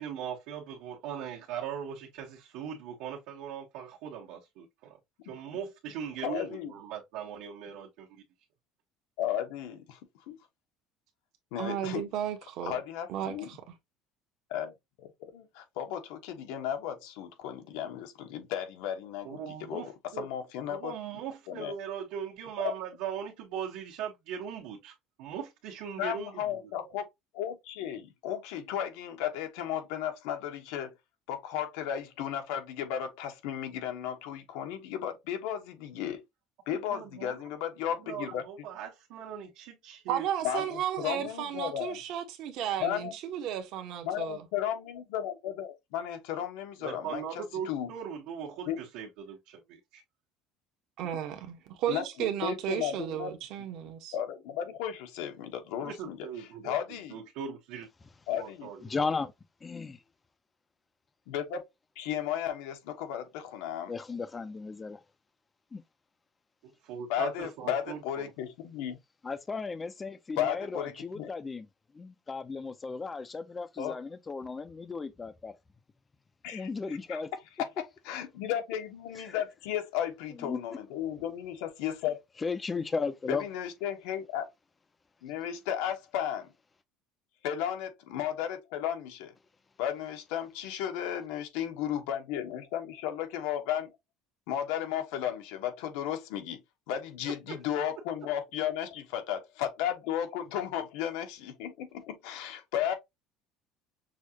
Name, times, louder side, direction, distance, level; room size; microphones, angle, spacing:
voice 1, 0.0-5.0 5.2-8.2 19.2-20.3 20.7-26.4 26.8-26.9 36.7-37.4 38.0-40.2 40.9-41.3 46.8-50.0 55.8-57.9 58.3-58.8 66.6-68.3 97.2-97.6, right 8 dB, 70° right, 1.3 m, -40 dB
voice 2, 6.2-6.7 9.2-10.0 10.3-10.4 11.5-12.1 12.6-13.5 14.5-14.7 15.0-20.9 21.5-21.7 22.6-22.7 26.0-27.0 27.3-30.9 31.3-36.2 36.7-38.4 40.4-42.0 42.8-43.1 44.0-47.9 48.7-48.8 51.9-53.3 54.1-56.3 56.6-57.2 58.3-58.7 61.3-61.6 62.0-63.9 67.1-69.0 70.4-71.3 73.8-74.0 76.4-77.2 77.6-82.2 83.3-84.5 85.2-86.5 87.4-89.3 89.8-93.9 94.5-96.6 96.9-102.9, left 10 dB, 80° left, 1.2 m, -34 dB
voice 3, 11.6-12.7 13.1-13.6 40.1-44.4 51.0-54.1, right 10 dB, 50° right, 1.1 m, -34 dB
voice 4, 58.8-59.3 59.6-60.0 63.9-65.0 65.7-65.8 69.2-71.7 71.9-75.5 76.5-77.3 79.2-79.3 80.4-80.6 82.4-83.4, left 4 dB, 15° left, 0.5 m, -35 dB
6.3 x 2.5 x 2.9 m
cardioid pair, 180°, 0 cm